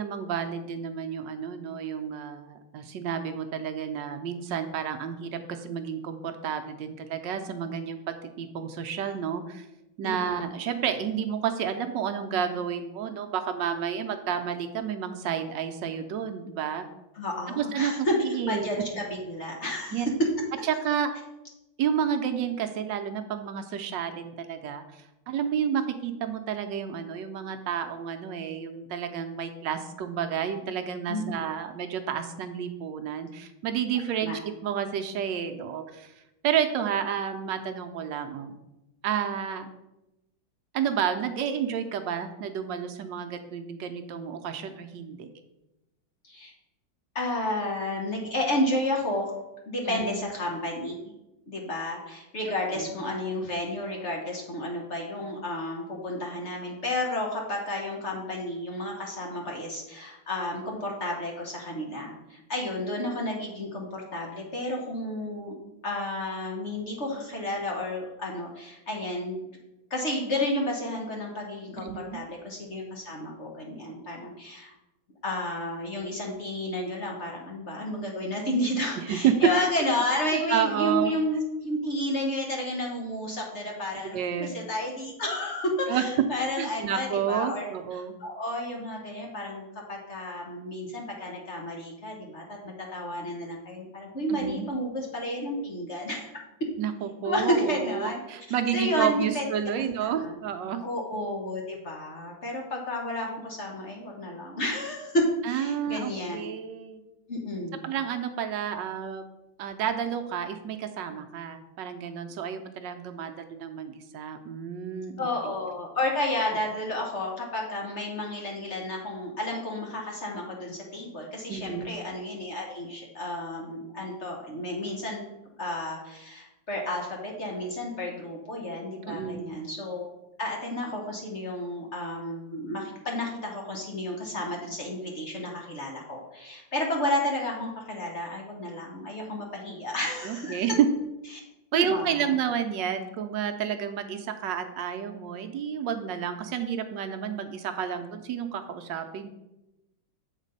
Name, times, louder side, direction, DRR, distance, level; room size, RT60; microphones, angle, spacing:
voice 1, 0.0-9.7 10.0-16.8 17.6-18.7 19.9-20.1 20.6-21.1 21.8-36.1 36.4-38.5 39.0-39.7 40.7-45.3 49.9-50.1 52.4-53.0 71.8-72.2 79.1-79.3 80.3-81.1 84.1-84.5 85.9-86.3 86.6-88.1 94.3-94.7 96.8-100.8 105.4-107.0 107.8-109.2 109.6-115.5 121.5-121.9 129.0-129.5 140.2-140.9 141.7-149.3, right 8 dB, 75° right, 7 dB, 1.2 m, -30 dB
voice 2, 10.0-10.4 17.1-18.1 18.5-20.1 31.1-31.4 34.2-34.4 46.2-46.5 47.1-49.3 49.7-51.0 51.5-65.5 65.8-69.5 69.9-74.7 75.2-87.7 88.2-96.3 97.2-98.2 98.7-99.4 100.0-100.3 100.8-106.6 107.3-107.8 115.2-125.2 125.6-130.1 130.4-140.6 141.7-142.1, left 1 dB, 45° left, -1 dB, 1.2 m, -31 dB
7.3 x 4.0 x 5.2 m, 0.95 s
omnidirectional pair, 2.1 m